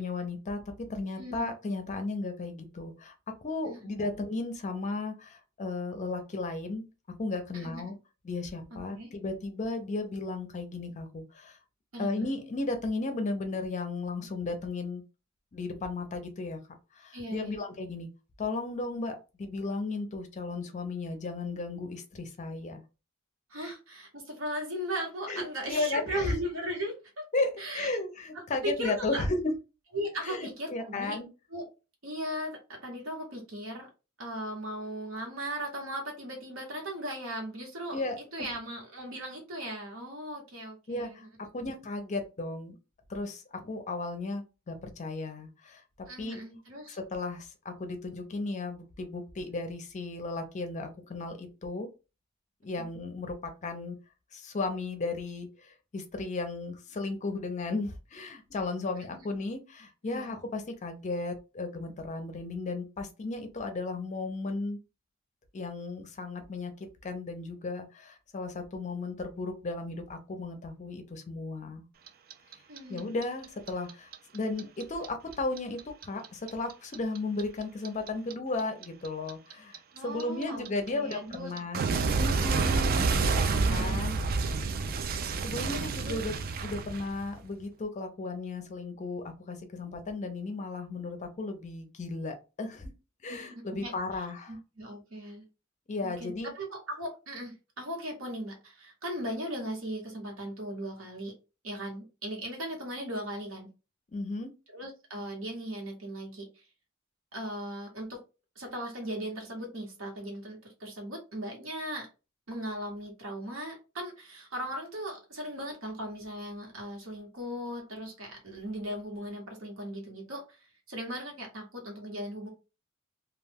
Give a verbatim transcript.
Ya wanita, tapi Mhm. ternyata kenyataannya nggak kayak gitu. Aku Mhm. didatengin sama, eee, lelaki lain, aku nggak Mhm mhm. kenal dia siapa, Oke. tiba-tiba dia bilang kayak gini ke aku, eee, Apa? ini ini datenginnya bener-bener yang langsung datengin di depan mata gitu ya, Kak. Iya Dia iya. bilang kayak gini, "Tolong dong Mbak, dibilangin tuh calon suaminya jangan ganggu istri saya." Hah? Astaghfirullahaladzim, Mbak, aku agak Iya kan? syok loh dengernya. Aku Kaget pikir nggak tuh tuh? nggak ini aku pikir Iya tadi kan? itu iya, t tadi tuh aku pikir, eee, mau ngelamar atau mau apa tiba-tiba, ternyata enggak ya, justru Iya. itu ya, me mau bilang itu ya? Oh, oke oke. Iya, Mhm mhm. akunya kaget dong. Terus aku awalnya nggak percaya, tapi Mhm mhm, terus? setelah s aku ditunjukin ya bukti-bukti dari si lelaki yang nggak aku kenal itu, yang Mhm. merupakan suami dari istri yang selingkuh dengan calon suami Mhm aku nih, mhm. ya Iya. aku pasti kaget, eee, gemeteran, merinding, dan pastinya itu adalah momen yang sangat menyakitkan dan juga salah satu momen terburuk dalam hidup aku mengetahui itu semua. Ya Mmm. udah, setelah s dan itu aku taunya itu, Kak, setelah aku sudah memberikan kesempatan kedua gitu loh. Sebelumnya Oh, juga oke. dia udah Aduh, pernah sakit iya kan? Sebelumnya dia juga udah Terus? udah pernah begitu kelakuannya, selingkuh, aku kasih kesempatan dan ini malah menurut aku lebih gila, Mhm mhm, lebih kayak parah. oke oke. Iya, Oke, jadi tapi kok aku mhm, aku kepo nih, Mbak. Kan Mbaknya udah ngasih kesempatan tuh dua kali, ya kan? Ini ini kan hitungannya dua kali kan? Mhm. Terus, eee, dia ngehianatin lagi. Eee, untuk setelah kejadian tersebut nih, setelah kejadian ter ter tersebut, Mbaknya mengalami trauma kan orang-orang tuh sering banget kan kalau misalnya nge eee, selingkuh, terus kayak di dalam hubungan yang perselingkuhan gitu-gitu, sering banget kan kayak takut untuk ngejalin hubung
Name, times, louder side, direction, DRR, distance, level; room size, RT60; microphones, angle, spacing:
voice 1, 0.0-3.2 3.4-6.8 7.2-8.0 8.2-11.6 12.0-15.0 15.5-16.6 17.0-18.1 18.4-22.8 23.6-23.7 25.3-26.3 27.3-29.5 30.2-31.3 37.9-38.5 40.9-42.8 43.1-45.8 46.2-46.4 46.9-51.9 52.6-54.0 54.3-64.8 65.5-66.7 67.0-71.8 72.9-81.8 82.1-83.1 83.5-84.2 85.4-86.3 86.6-92.9 93.2-94.5 95.9-96.5 104.1-104.5, left 3 dB, 35° left, 7 dB, 0.5 m, -35 dB
voice 2, 1.2-1.5 3.6-3.9 7.5-7.8 8.7-9.1 11.9-12.3 17.1-17.6 23.5-27.2 27.6-27.9 28.6-29.2 29.9-31.2 31.5-31.6 32.0-33.9 34.2-38.0 38.3-41.2 46.1-47.0 52.8-52.9 59.1-59.2 60.0-60.3 72.7-73.1 79.9-81.5 81.8-84.3 86.0-86.2 93.3-95.5 96.0-101.3 101.6-103.7 104.7-106.5 107.3-108.2 108.6-112.1 112.5-120.6 120.9-122.5, equal, 75° right, 1 dB, 1.1 m, -38 dB
Clock, 72.1-75.1 75.3-78.3 78.6-87.4, right 4 dB, 45° right, 0.3 m, -29 dB
2.3 x 2.2 x 3.3 m, 0.30 s
head